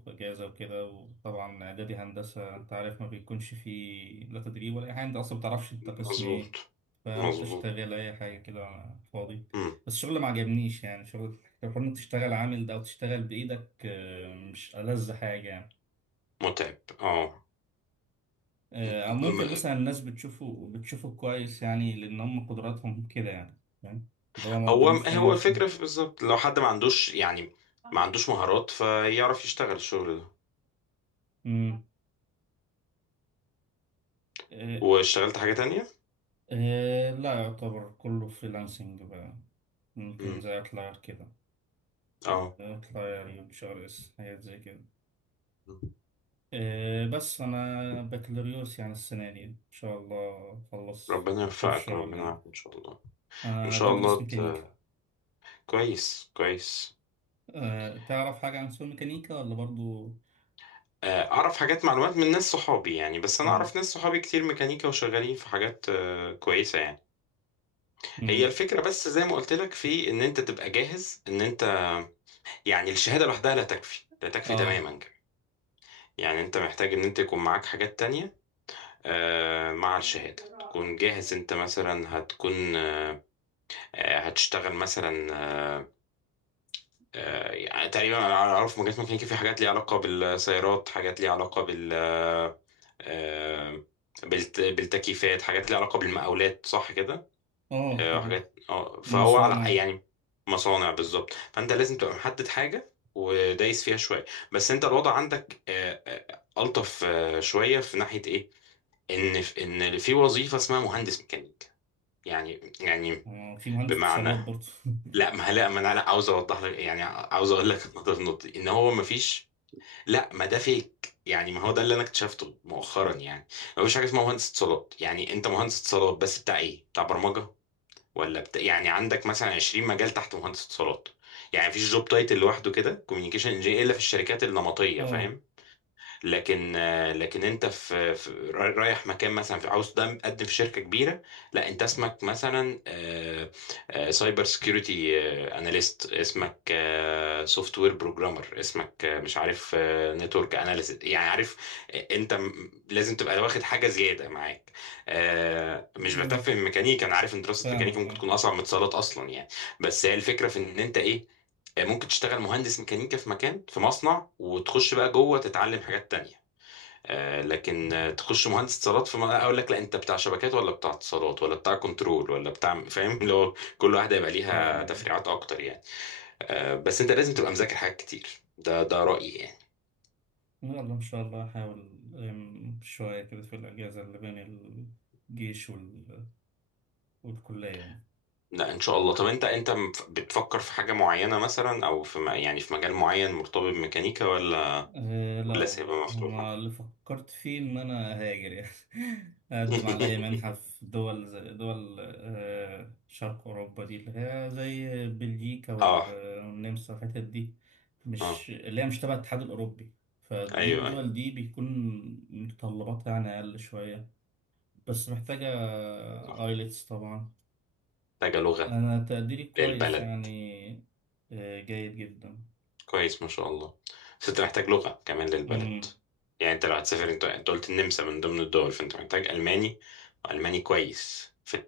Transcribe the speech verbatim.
اجازه وكده. وطبعا اعدادي هندسه انت عارف ما بيكونش فيه لا تدريب ولا اي حاجه، انت اصلا ما بتعرفش انت قسم ايه، مظبوط. فقلت مظبوط. اشتغل اي حاجه كده وأنا فاضي. مم. بس الشغل ما عجبنيش يعني، شغل حوار انك تشتغل عامل ده او تشتغل بايدك آه، مش ألذ حاجه يعني. متعب، اه. آه، او ممكن مثلا الناس بتشوفه بتشوفه كويس يعني لان هم قدراتهم كده يعني، فاهم؟ اللي هو ما هو قداموش اي هو الفكرة اوبشن. في بالظبط، لو حد ما عندوش يعني ما عندوش مهارات فيعرف يشتغل الشغل ده. امم. آه، واشتغلت حاجة تانية؟ آه، لا يعتبر كله فريلانسنج بقى. ممكن مم. زي اطلع كده، اه. اطلع يعني بشهر اس حاجات زي كده. آه، بس انا بكالوريوس يعني السنه دي ان شاء الله اخلص ربنا اخش يوفقك، شغل ربنا يعني. يعافيك ان شاء الله. ان انا شاء بدرس الله ميكانيكا. ت... كويس كويس. أه تعرف حاجه عن سوق ميكانيكا ولا برضو؟ آه، اعرف حاجات معلومات من ناس صحابي يعني، بس انا اعرف ناس صحابي كتير ميكانيكا وشغالين في حاجات آه، كويسة يعني. هي امم. الفكرة بس زي ما قلت لك في ان انت تبقى جاهز ان انت يعني الشهادة لوحدها لا تكفي، لا تكفي اه. تماما. يعني انت محتاج ان انت يكون معاك حاجات تانية آه، مع الشهادة، تكون جاهز. انت مثلا هتكون آه، آه، هتشتغل مثلا آه، آه، يعني تقريبا انا اعرف مجالات ميكانيكا في حاجات ليها علاقة بالسيارات، حاجات ليها علاقة بال آه، بالت- بالتكييفات، حاجات ليها علاقة بالمقاولات، صح كده؟ اه آه، طبعا. حاجات اه فهو على مصانع. يعني مصانع بالظبط. فانت لازم تبقى محدد حاجه ودايس فيها شويه. بس انت الوضع عندك آه، آه، الطف آه، شويه في ناحيه ايه، ان في ان في وظيفه اسمها مهندس ميكانيكا. يعني يعني آه، في مهندس اتصالات بمعنى، برضو. لا ما لا ما انا لا عاوز اوضح لك يعني، عاوز اقول لك النقطه في النقطة دي، ان هو ما فيش، لا ما ده فيك يعني، ما هو ده اللي انا اكتشفته مؤخرا يعني. ما فيش حاجه اسمها مهندس اتصالات. يعني انت مهندس اتصالات بس بتاع ايه؟ بتاع برمجه؟ ولا بت... يعني عندك مثلا عشرين مجال تحت مهندس اتصالات. يعني مفيش جوب تايتل لوحده كده كوميونيكيشن انجينير الا في الشركات النمطيه، اه. فاهم؟ لكن آه، لكن انت في, في راي- رايح مكان مثلا في عاوز تقدم تقدم في شركه كبيره، لا انت اسمك مثلا سايبر سكيورتي اناليست، اسمك سوفت وير بروجرامر، اسمك آه، مش عارف نتورك اناليست، يعني عارف. آه، انت م- لازم تبقى واخد حاجه زياده معاك. آه، مش امم. بتفهم ميكانيكا، انا عارف ان دراسه ميكانيكا فاهمك ممكن اه. تكون اصعب من اتصالات اصلا يعني. بس هي الفكره في ان انت ايه، ممكن تشتغل مهندس ميكانيكا في مكان في مصنع وتخش بقى جوه تتعلم حاجات تانية. آه لكن آه، تخش مهندس اتصالات في م- اقول لك لا انت بتاع شبكات ولا بتاع اتصالات ولا بتاع كنترول ولا بتاع، فاهم؟ اللي هو كل واحده يبقى ليها فاهمك. تفريعات اكتر يعني. آه بس انت لازم تبقى مذاكر حاجات كتير. ده ده رأيي يعني. يلا ان شاء الله احاول أم، شويه كده في الاجازه اللي بين الجيش وال... والكليه يعني. لا ان شاء الله. طب انت انت مف- بتفكر في حاجه معينه مثلا، او في م- يعني في مجال معين مرتبط بميكانيكا، ولا أه ولا لا، سايبها مفتوحه؟ انا اللي فكرت فيه ان انا هاجر يعني. اقدم على اي منحه في دول زي دول أه شرق اوروبا دي اللي هي زي بلجيكا وال- اه. والنمسا والحتت دي، اه. مش اللي هي مش تبع الاتحاد الاوروبي. فدي ايوه ايوه. الدول دي بيكون متطلباتها يعني اقل شويه، بس محتاجه صح. ايلتس طبعا. محتاجه لغه انا تقديري كويس للبلد. يعني، أه جيد جدا. كويس ما شاء الله. بس انت محتاج لغه كمان للبلد. امم. يعني انت لو هتسافر، انت انت قلت النمسا من ضمن الدول، فانت محتاج الماني، والماني كويس في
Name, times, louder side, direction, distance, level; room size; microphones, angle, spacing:
voice 1, 0.0-6.5 7.0-15.7 18.7-23.5 23.8-24.1 24.4-25.6 27.8-28.0 31.4-31.8 34.5-34.9 36.5-39.4 40.0-41.3 42.3-44.9 46.5-51.1 51.6-52.3 53.4-54.6 57.5-60.2 63.4-63.7 68.2-68.5 72.7-72.8 74.4-74.8 79.8-81.3 97.7-98.4 99.1-99.7 113.3-115.2 135.0-135.3 156.0-156.4 157.6-158.2 174.5-175.0 180.6-184.9 185.3-186.3 187.2-188.0 194.9-209.9 210.3-214.1 214.9-217.3 218.6-220.8 221.3-222.4 224.4-224.5 225.5-225.9, right 4 dB, 25° right, 0.5 m, -35 dB
voice 2, 6.1-6.6 7.2-7.6 9.5-9.7 16.4-16.7 17.0-17.4 19.2-19.6 24.3-27.5 27.9-30.3 34.8-35.9 40.2-40.4 42.2-42.5 45.7-45.8 51.1-52.8 53.3-54.6 55.4-56.9 60.6-60.7 61.0-66.9 68.0-74.9 75.9-78.3 78.7-80.5 80.7-83.2 83.7-85.8 87.1-92.5 93.0-93.8 94.2-97.2 98.0-98.4 98.7-99.9 100.5-102.8 103.1-105.4 105.7-106.2 106.6-108.4 109.1-111.5 112.3-113.2 113.9-114.4 115.1-119.4 119.8-120.8 121.3-127.5 128.2-130.9 131.2-135.3 136.0-161.2 161.8-166.3 166.6-178.4 178.6-179.6 188.5-194.8 195.5-196.3 199.7-200.1 205.8-206.1 208.2-208.4 210.5-210.9 218.2-218.7 219.6-220.0 222.9-225.9 226.4-231.6, left 9 dB, 90° left, 1.3 m, -27 dB
5.6 x 2.2 x 2.9 m
cardioid pair, 150°, 31 cm